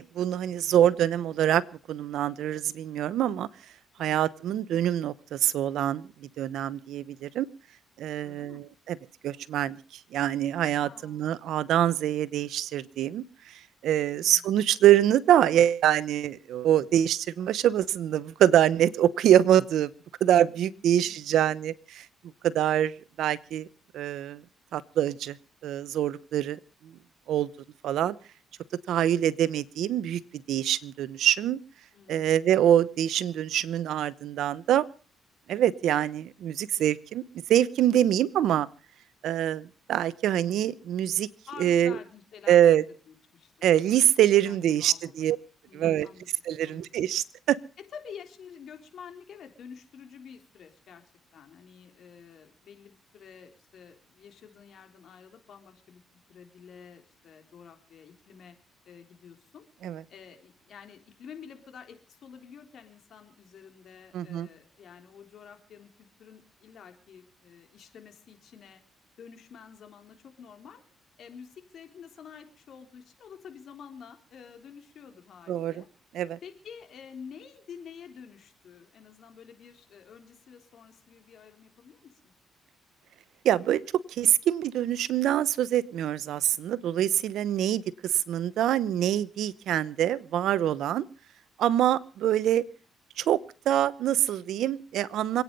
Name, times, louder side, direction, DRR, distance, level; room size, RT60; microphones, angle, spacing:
voice 1, 0.0-1.6 1.9-3.5 4.0-7.5 8.0-9.0 9.2-19.9 20.2-22.1 22.4-23.7 23.9-24.4 24.7-25.4 25.6-26.6 27.3-27.5 27.8-28.2 28.9-31.6 32.1-34.9 35.5-37.2 37.5-38.7 39.2-41.3 41.6-42.0 42.5-42.8 43.6-45.4 45.7-46.1 46.5-47.6 59.8-60.0 64.1-64.5 75.5-75.7 76.1-76.4 83.4-91.0 91.6-92.6 93.2-93.4 93.7-95.4, right 11 dB, 80° right, 18 dB, 0.8 m, -25 dB
voice 2, 8.2-8.7 10.8-11.3 14.1-14.6 20.5-21.5 31.9-32.4 41.5-42.8 43.1-44.1 44.4-45.3 45.7-46.3 46.6-46.9 47.9-51.0 51.3-56.0 56.3-58.6 58.8-59.6 60.1-68.8 69.2-70.8 71.2-75.9 76.4-82.3, left 7 dB, 65° left, 5 dB, 3.7 m, -49 dB
26.5 x 9.5 x 5.3 m, 0.38 s
cardioid pair, 90°, 0 cm